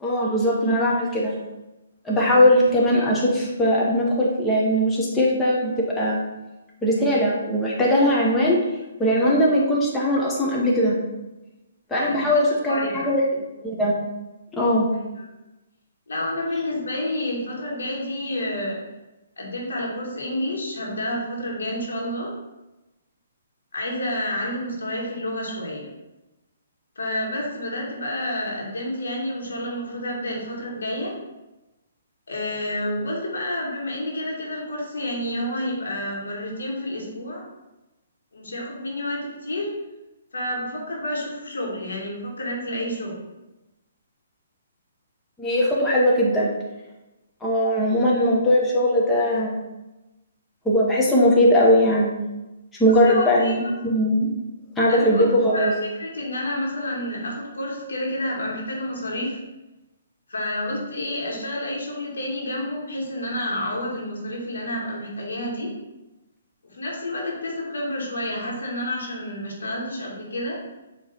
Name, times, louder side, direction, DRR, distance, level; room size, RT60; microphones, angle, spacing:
voice 1, 0.0-1.4 2.0-6.2 6.8-8.6 9.0-10.9 11.9-13.2 13.6-14.0 14.5-14.9 45.4-46.5 47.4-49.5 50.6-52.1 52.8-54.3 54.8-55.7, equal, 10° left, -5 dB, 1.1 m, -20 dB
voice 2, 12.7-13.1 15.2-15.3 16.1-18.8 19.4-22.3 23.7-25.9 27.0-31.2 32.3-37.4 38.3-39.7 40.3-43.3 52.9-53.7 54.9-55.2 55.5-59.4 60.3-65.7 66.6-70.6, left 1 dB, 90° left, -3 dB, 2.2 m, -29 dB
7.3 x 3.2 x 4.4 m, 1.0 s
hypercardioid pair, 155°, 0 cm